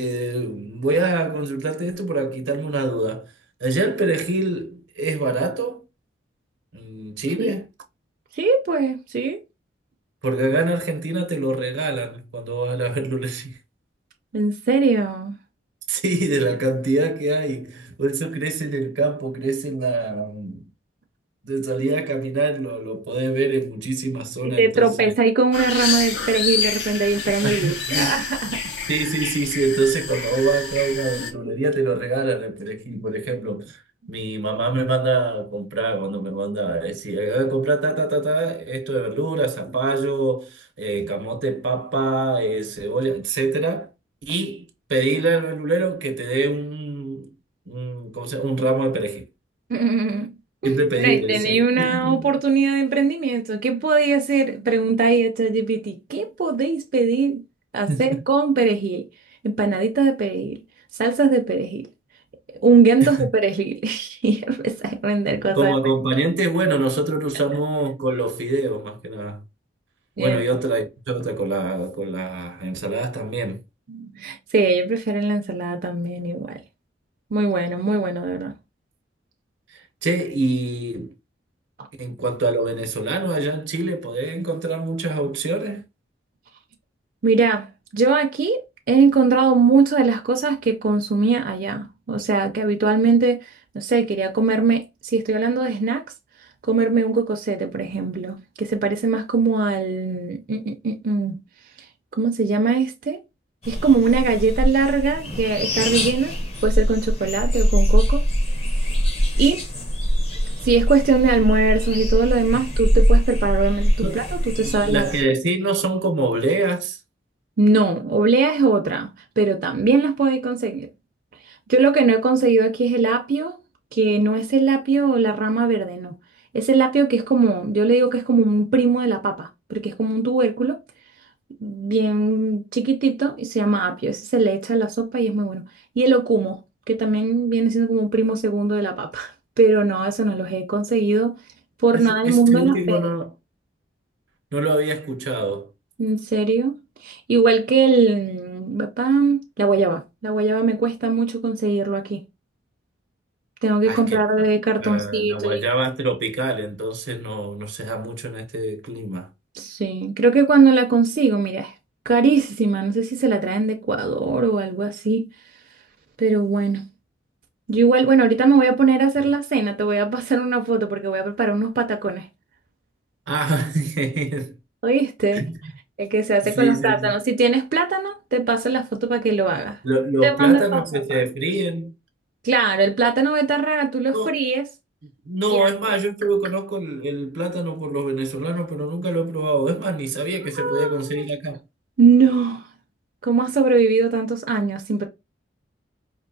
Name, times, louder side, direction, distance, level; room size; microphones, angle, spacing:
voice 1, 0.0-3.3 3.6-5.8 6.7-7.7 10.2-13.6 15.9-20.6 21.4-25.1 27.4-28.2 28.9-33.8 34.1-43.9 44.3-47.3 47.7-49.2 50.6-52.3 57.9-58.0 63.0-63.3 65.5-69.4 70.2-73.6 79.7-81.1 82.0-85.8 114.0-114.2 114.6-117.0 141.9-143.3 144.5-145.7 153.9-154.2 154.8-159.3 173.3-174.5 175.3-175.5 176.5-177.1 179.8-181.9 184.1-184.3 185.3-191.6, right 2 dB, 85° right, 0.7 m, -24 dB
voice 2, 8.4-9.4 14.3-15.4 24.4-28.7 49.7-50.3 51.0-57.4 57.7-59.1 59.4-60.6 61.0-61.9 62.6-65.7 70.2-70.4 73.9-76.6 77.3-78.5 81.8-81.9 87.2-87.7 87.9-88.6 88.9-93.5 93.7-96.0 96.7-101.4 102.2-103.2 103.7-106.3 106.6-108.2 108.7-108.9 109.4-109.6 110.6-115.0 117.6-120.9 121.7-123.6 123.9-126.2 126.5-130.8 131.6-135.7 136.0-136.6 136.9-139.3 139.6-141.4 141.8-143.0 146.0-152.2 153.6-155.6 159.5-161.7 162.1-165.3 166.2-166.8 167.7-172.3 174.8-175.4 176.0-179.8 180.2-180.8 182.4-184.7 185.5-185.7 190.6-191.3 192.0-192.6 193.2-195.1, right 4 dB, 50° right, 0.4 m, -20 dB
sound 1, 25.5-31.3, left 6 dB, 75° left, 0.7 m, -27 dB
sound 2, 103.6-115.2, equal, 35° left, 0.7 m, -21 dB
4.4 x 2.5 x 2.6 m
head